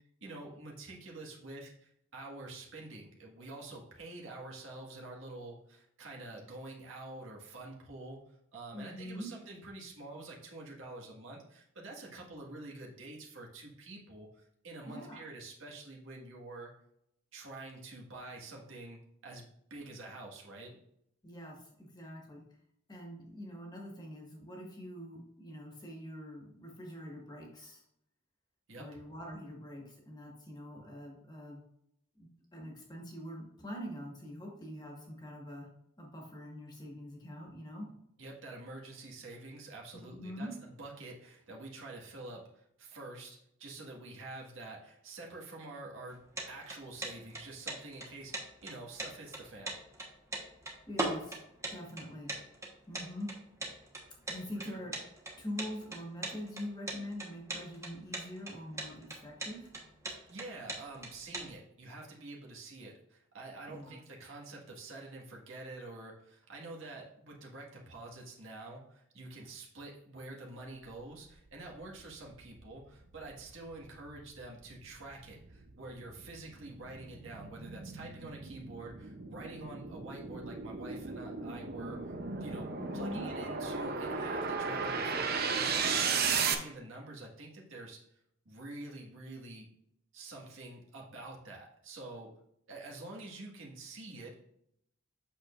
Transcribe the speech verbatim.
you know, meticulous with our spending. We also paid ourselves in our little kind of going out or fun pool. Um, and I think it was Mhm. something pretty small. It was like two hundred dollars a month, but that's a couple of really good dates for two people in a month Yeah. period, especially when you're trying to buy something as big as a house, right? Yes, exactly. And, you know, another thing is, what if you, you know, say your refrigerator breaks or Yep. your water heater breaks, and that's, you know, a, a an expense you weren't planning on. So you hope that you have some kind of a, a buffer in your savings account, you know? Yep, that emergency savings, absolutely. That's the Mhm. bucket that we try to fill up first, just so that we have that separate from our, our actual savings, just something in case, you know, stuff hits the fan. Yes, definitely. Mhm. Do you think there are tools or methods you recommend to make budgeting easier or more effective? Yeah, um, seeing it. You have to be able to see it. I, I don't Yeah. think the concept of set it and forget it, or I know that with direct deposits now, you can split where the money goes, and that works for some people, but I'd still encourage them to track it where you're physically writing it down, whether that's typing on a keyboard, writing on a whiteboard like my wife and I I were, you know, plugging it into an app to track everything. As long as you're seeing the numbers, I think that there's really, really something about that. So a- as long as you can see it,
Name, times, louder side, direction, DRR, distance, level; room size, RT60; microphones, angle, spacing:
voice 1, 0.2-16.7 17.3-20.8 28.7-29.0 38.2-49.7 54.6-54.8 60.1-82.1 82.4-82.7 82.9-88.0 88.4-89.7 90.1-92.3 92.7-94.3, right 2 dB, 70° right, -2 dB, 1.7 m, -47 dB
voice 2, 8.7-9.3 14.9-15.2 21.2-22.4 22.9-27.8 28.7-31.6 32.2-35.7 36.0-37.9 39.9-40.5 50.9-51.4 51.7-52.3 52.9-53.3 54.3-54.9 55.4-59.7 63.7-63.9 82.7-83.2, equal, 20° left, 0 dB, 1.6 m, -44 dB
sound 1, 46.1-61.5, right 2 dB, 15° right, 1.2 m, -40 dB
sound 2, 71.8-71.9 72.4-86.5, right 5 dB, 50° right, 0.7 m, -36 dB
8.0 x 6.5 x 2.5 m, 0.75 s
head